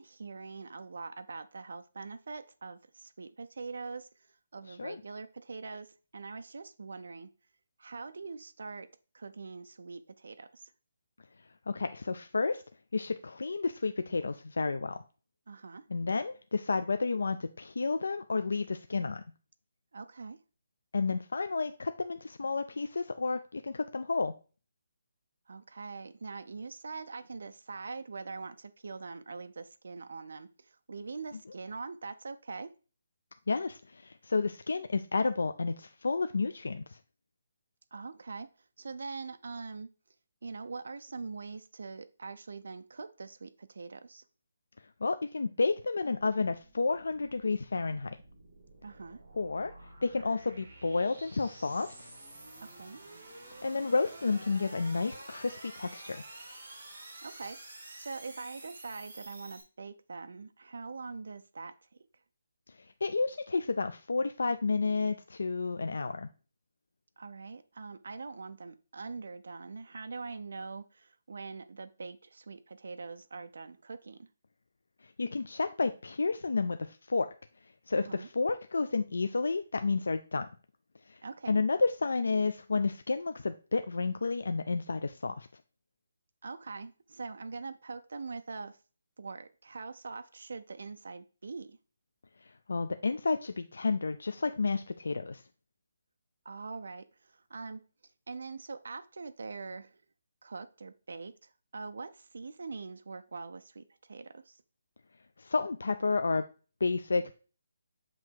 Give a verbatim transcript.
hearing a lot about the health benefits of sweet potatoes over Sure. regular potatoes, and I was just wondering, how do you start cooking sweet potatoes? Okay, so first, you should clean the sweet potatoes very well, Uh-huh. and then decide whether you want to peel them or leave the skin on. Okay. And then finally, cut them into smaller pieces or you can cook them whole. Okay. Now, you said I can decide whether I want to peel them or leave the skin on them. Leaving the Mhm. skin on, that's okay. Yes, so the skin is edible and it's full of nutrients. Okay. So then, um, you know, what are some ways to actually then cook the sweet potatoes? Well, you can bake them in an oven at four hundred degrees Fahrenheit, Uh-huh. or they can also be boiled until soft, Okay. and then roasting them can give a nice crispy texture. Okay. So if I decide that I want to bake them, how long does that take? It usually takes about forty-five minutes to an hour. All right. Um, I don't want them underdone. How do I know when the baked sweet potatoes are done cooking? You can check by piercing them with a fork. So if the Uh-huh. fork goes in easily, that means they're done. And Okay. another sign is when the skin looks a bit wrinkly and the inside is soft. Okay. So I'm gonna poke them with a fork. How soft should the inside be? Well, the inside should be tender, just like mashed potatoes. All right. Um, and then so after they're cooked or baked, uh, what seasonings work well with sweet potatoes? Salt and pepper are basic,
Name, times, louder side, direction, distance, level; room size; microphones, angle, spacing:
voice 1, 0.0-7.3 7.8-8.9 9.1-10.7 15.5-15.8 19.9-20.4 25.5-32.7 37.9-38.5 38.8-39.9 40.4-44.2 48.8-49.2 52.6-53.0 57.2-57.6 57.9-61.9 67.2-74.3 77.9-78.3 81.2-81.6 86.4-88.8 89.2-91.8 96.5-97.8 98.3-100.0 100.4-104.6, right 4 dB, 65° right, 0.4 m, -43 dB
voice 2, 11.7-12.6 12.9-15.0 15.9-19.2 20.9-24.3 33.5-37.0 45.0-48.2 49.3-49.7 50.0-52.1 53.6-56.2 62.8-66.3 75.0-77.3 77.9-80.5 81.1-81.2 81.5-85.5 92.4-95.4 105.4-106.5 106.8-107.3, left 4 dB, 85° left, 0.4 m, -31 dB
sound 1, 45.7-59.6, right 2 dB, 45° right, 2.7 m, -50 dB
7.6 x 2.8 x 4.5 m
hypercardioid pair, 180°, 0 cm